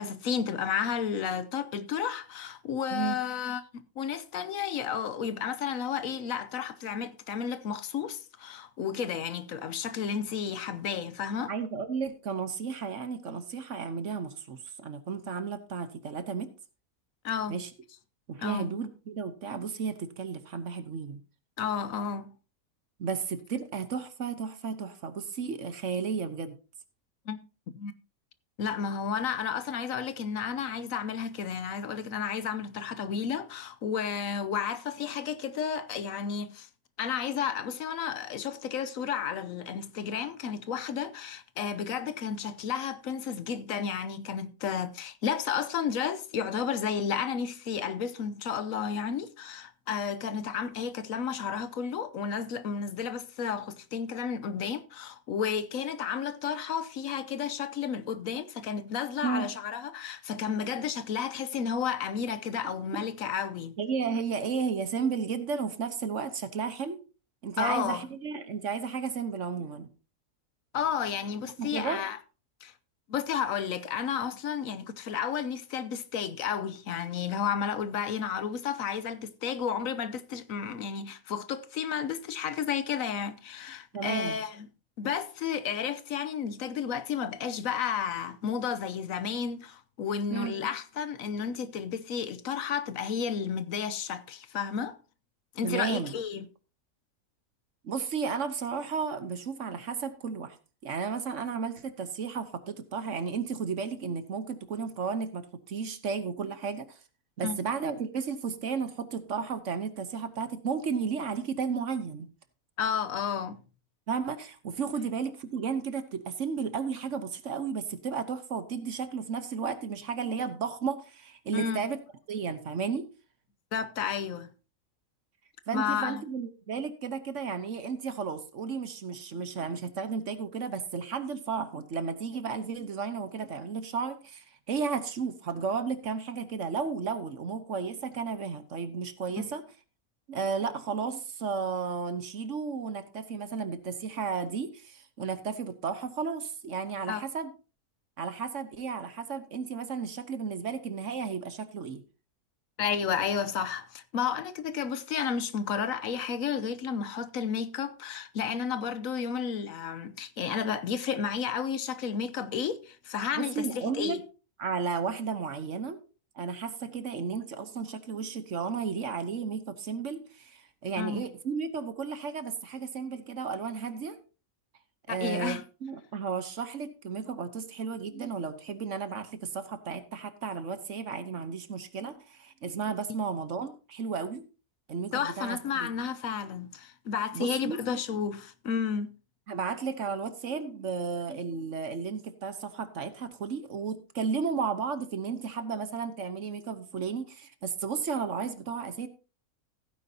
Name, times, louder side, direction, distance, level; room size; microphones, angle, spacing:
voice 1, 0.0-3.6 4.0-11.5 17.2-17.6 18.4-18.8 21.6-22.3 27.3-27.9 28.6-36.7 37.0-63.8 67.6-68.0 70.7-72.2 72.6-72.7 73.1-84.7 85.0-95.0 95.5-96.5 107.4-107.6 112.8-113.6 121.5-121.8 123.7-124.5 125.7-126.2 139.4-139.5 147.1-147.2 152.8-164.2 171.0-171.3 175.1-175.6 185.1-189.1, left 7 dB, 70° left, 1.1 m, -32 dB
voice 2, 11.5-16.5 17.5-17.7 18.3-21.2 23.0-26.6 59.2-59.5 62.9-63.0 63.8-67.0 67.4-69.9 71.4-72.1 83.9-84.4 90.3-90.6 95.6-96.1 97.8-100.6 100.8-106.9 107.4-112.3 114.1-122.0 122.3-123.1 125.7-139.6 140.3-147.5 148.2-152.0 163.3-164.2 164.6-166.0 166.4-174.2 175.1-184.5 184.9-185.9 187.3-187.8 189.5-199.1, right 6 dB, 60° right, 1.3 m, -33 dB
15.5 x 9.5 x 2.8 m
omnidirectional pair, 1.5 m